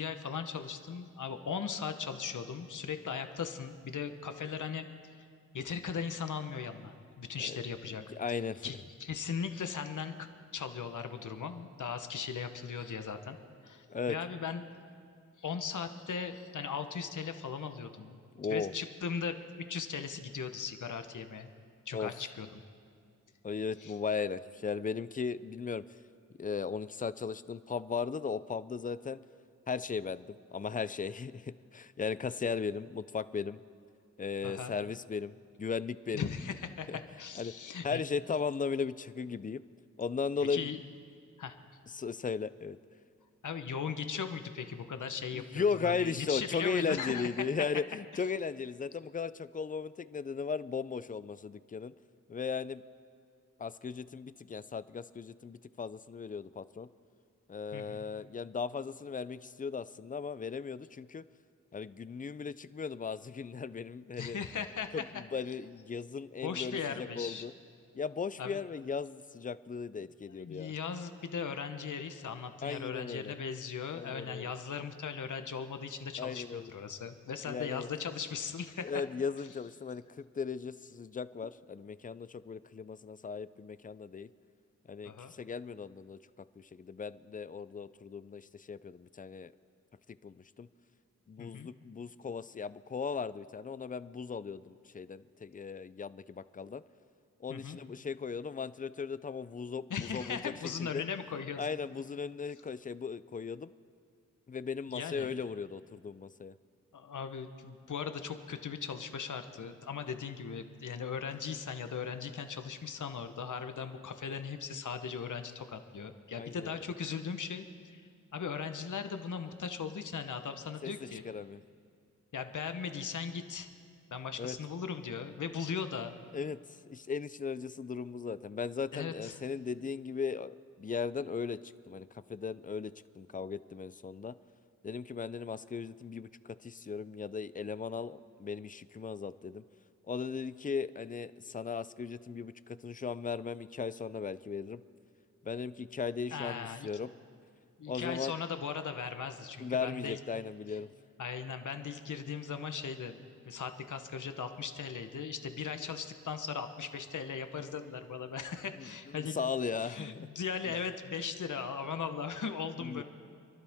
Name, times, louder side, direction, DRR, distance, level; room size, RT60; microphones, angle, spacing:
voice 1, 0.0-5.2 5.5-8.0 8.3-10.3 10.5-13.4 13.6-14.6 15.4-18.2 18.5-21.5 21.9-22.6 23.8-23.9 34.4-34.7 36.1-38.0 40.5-40.8 41.4-41.6 43.4-47.7 48.1-48.2 57.7-58.1 64.2-65.0 66.4-67.5 68.4-68.6 70.3-79.0 79.4-79.5 85.0-85.3 91.4-91.7 97.5-97.8 99.9-101.7 104.9-105.3 106.9-118.0 118.3-121.2 122.3-123.7 124.1-126.2 128.9-129.4 146.3-146.9 147.8-150.2 150.7-150.8 151.2-159.4 159.8-163.0, left 6 dB, 70° left, 8 dB, 1.0 m, -38 dB
voice 2, 7.9-8.7 13.9-14.2 18.4-18.7 21.9-22.1 23.4-25.8 26.4-29.2 29.7-33.6 34.2-35.3 35.6-36.3 36.9-37.0 37.4-37.5 37.8-39.6 40.0-40.7 41.9-42.8 45.3-51.9 52.3-52.8 53.6-56.9 57.5-61.2 61.7-64.4 64.9-65.0 65.3-67.5 67.9-70.7 72.6-73.3 73.9-74.5 76.2-76.7 77.5-77.9 78.8-80.0 80.4-84.3 84.9-85.1 85.4-86.2 86.7-89.5 90.2-90.7 91.3-96.8 97.4-100.4 100.8-101.0 101.6-103.7 104.5-106.5 116.4-116.6 120.8-120.9 121.2-121.6 124.4-124.5 126.3-126.6 126.9-131.6 131.9-134.3 134.8-136.3 136.6-139.6 140.1-142.5 142.8-144.8 145.4-147.1 147.9-148.3 149.6-150.9 159.2-160.3 162.8-163.0, left 5 dB, 25° left, 16 dB, 0.4 m, -37 dB
28.0 x 12.0 x 3.6 m, 2.2 s
cardioid pair, 70°, 31 cm